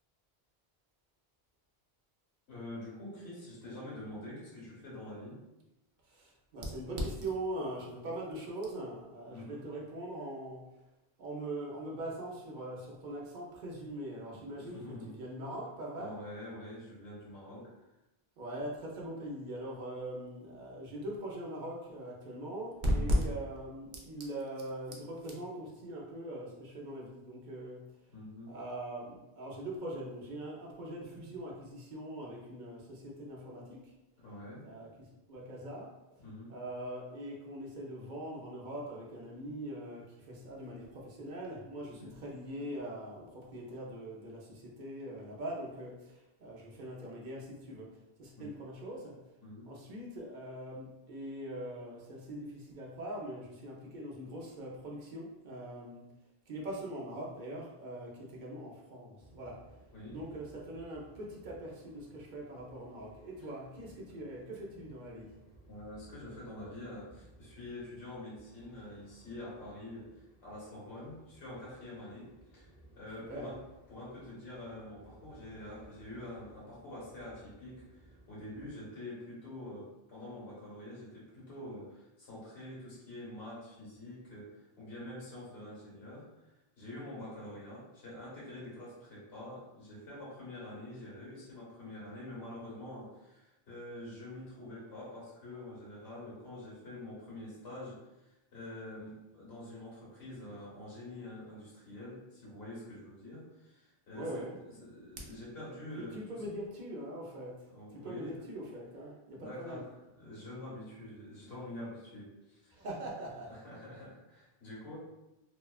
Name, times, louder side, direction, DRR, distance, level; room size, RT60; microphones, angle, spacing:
voice 1, 2.5-5.4 9.3-9.7 14.3-15.1 15.9-17.7 22.9-23.2 28.1-28.6 34.2-34.6 36.2-36.5 42.0-42.1 48.4-48.5 49.4-49.7 59.9-60.2 65.7-72.7 73.0-73.6 73.9-78.0 78.3-86.5 86.8-106.4 107.7-108.3 109.3-112.8 113.5-114.9, left 1 dB, 75° left, -6 dB, 1.4 m, -46 dB
voice 2, 6.0-10.7 11.2-16.1 18.4-27.8 28.5-33.9 34.6-35.9 36.5-49.2 49.7-56.0 56.5-59.6 60.1-65.3 73.3-73.5 104.1-104.6 106.0-107.6 107.9-109.8 112.7-113.5, right 1 dB, 55° right, -3 dB, 0.7 m, -41 dB
Viento y Olas (voces lejanas), 59.2-78.8, right 2 dB, 50° left, 0.7 m, -60 dB
2.8 x 2.2 x 2.3 m, 0.97 s
omnidirectional pair, 1.0 m